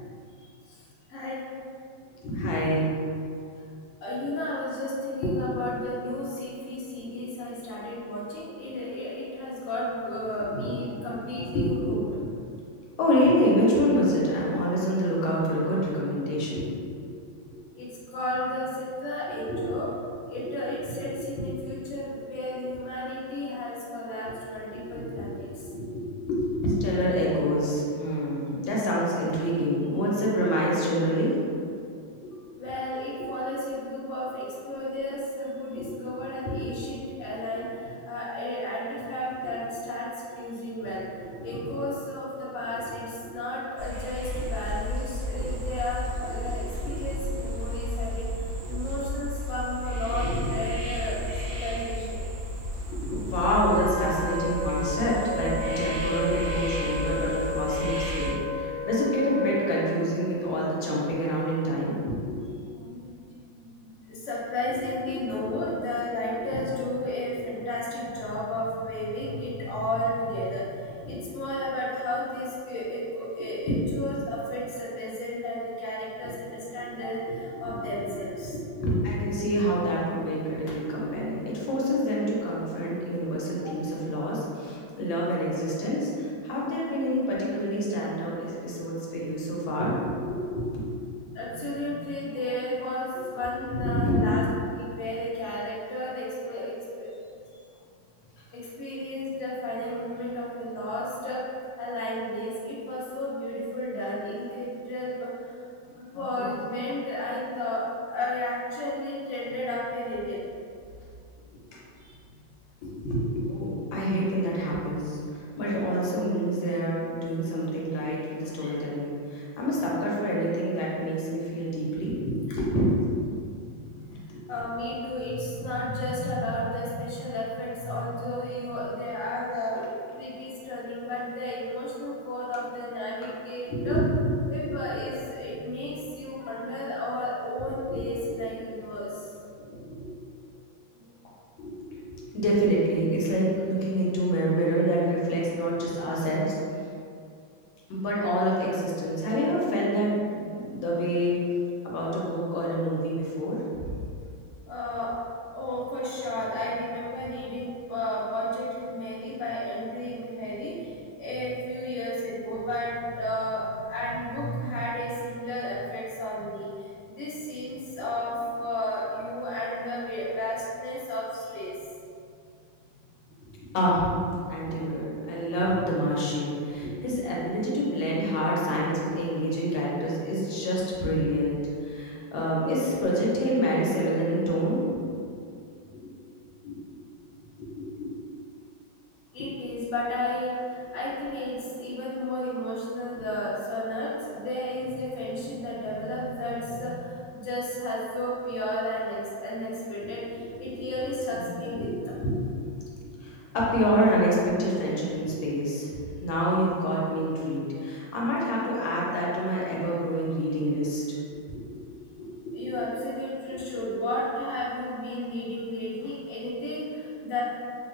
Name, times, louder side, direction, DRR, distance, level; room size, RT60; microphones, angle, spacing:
voice 1, 2.2-2.9 5.2-5.3 10.4-10.6 11.0-11.1 11.5-12.3 13.0-17.1 19.4-19.6 20.4-20.5 20.9-21.7 24.2-24.3 24.7-31.3 32.2-32.3 35.8-35.9 36.4-36.6 36.9-37.2 39.4-39.6 41.4-41.7 42.7-42.8 44.4-44.5 46.4-46.9 50.2-50.5 52.8-62.5 65.3-65.5 66.5-66.6 71.0-71.3 73.7-73.8 77.5-77.7 78.4-90.9 93.1-93.2 93.7-94.3 111.7-111.8 112.8-122.9 124.3-124.4 129.7-129.9 133.7-134.3 134.7-134.8 137.9-138.0 138.3-138.4 139.7-140.2 141.6-146.6 147.9-151.4 151.8-154.0 173.7-174.2 174.5-185.3 186.0-186.1 186.6-186.8 187.6-188.1 201.7-202.5 203.2-205.9 206.2-211.0 211.5-211.6 212.2-212.4, equal, 85° left, -4 dB, 1.4 m, -27 dB
voice 2, 4.0-12.2 17.7-19.9 20.3-25.5 32.6-40.1 40.3-41.0 41.4-52.2 55.8-55.9 62.7-63.2 63.5-78.5 83.6-83.7 91.3-97.1 98.4-101.4 101.8-105.5 106.0-110.4 112.0-112.3 118.6-118.8 123.6-129.8 130.2-134.0 134.5-139.8 141.0-141.1 154.7-155.1 155.5-171.7 176.6-177.2 189.3-202.1 212.5-217.4, left 1 dB, 55° left, -7 dB, 0.9 m, -33 dB
sound 1, 43.8-58.3, left 1 dB, 70° right, 1.1 m, -33 dB
Wind instrument woodwind instrument, 53.7-59.8, left 2 dB, 70° left, 1.2 m, -33 dB
3.1 x 2.3 x 3.1 m, 2.4 s
omnidirectional pair, 2.0 m